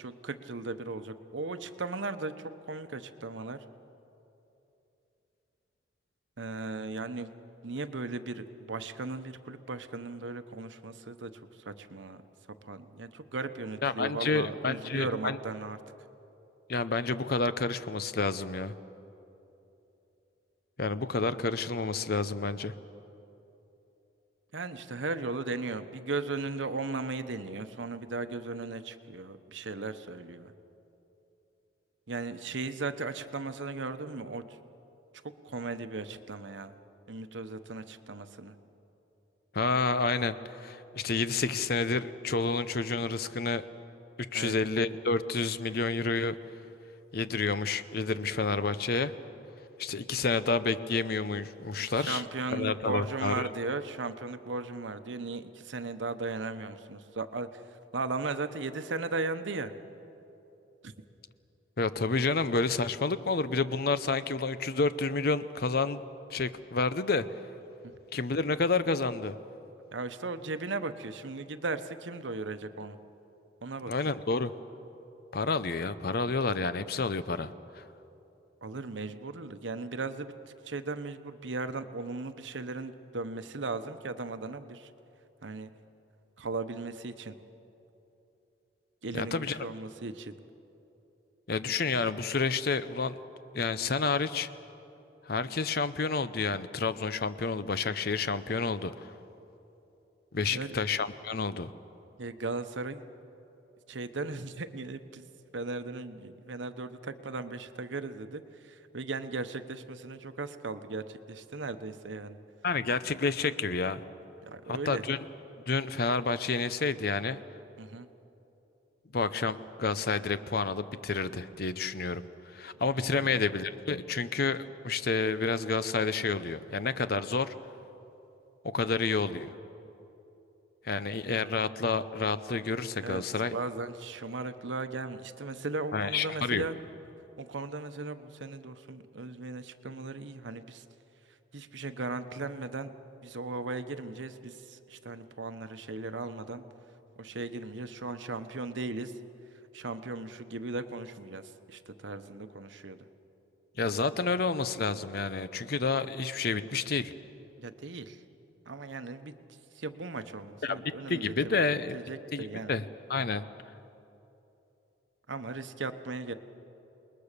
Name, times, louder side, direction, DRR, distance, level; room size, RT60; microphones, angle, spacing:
voice 1, 0.0-3.6 6.4-7.3 7.6-12.2 12.6-15.8 24.5-30.5 32.1-34.4 35.4-36.7 37.1-38.5 44.3-44.6 51.8-57.6 57.9-59.7 60.8-60.9 69.9-73.0 73.6-74.2 78.6-80.3 80.6-84.9 85.4-85.7 86.4-87.4 89.0-90.4 100.5-100.8 102.2-103.1 103.9-105.3 105.5-112.4 114.4-115.0 117.8-118.1 123.1-123.5 133.0-133.2 133.5-136.7 137.4-140.8 141.5-142.9 143.2-146.6 147.2-149.1 149.7-153.0 157.6-158.2 158.7-159.3 159.7-161.6 161.9-162.8 165.3-166.3, right 3 dB, 85° right, 11 dB, 1.0 m, -37 dB
voice 2, 13.8-15.4 16.7-18.7 20.8-22.7 39.5-43.6 44.3-46.4 47.1-49.1 49.8-52.2 52.5-53.5 61.8-66.0 66.3-67.3 68.1-69.4 73.9-74.5 75.3-77.8 89.1-89.6 91.5-93.2 93.5-94.5 95.3-99.1 100.3-101.7 112.6-114.0 114.7-115.2 115.7-117.4 119.1-127.5 128.6-129.5 130.8-133.6 135.9-136.7 153.8-157.1 160.6-162.0 162.3-163.4, left 4 dB, 55° left, 14 dB, 0.7 m, -29 dB
28.0 x 20.5 x 6.8 m, 3.0 s
head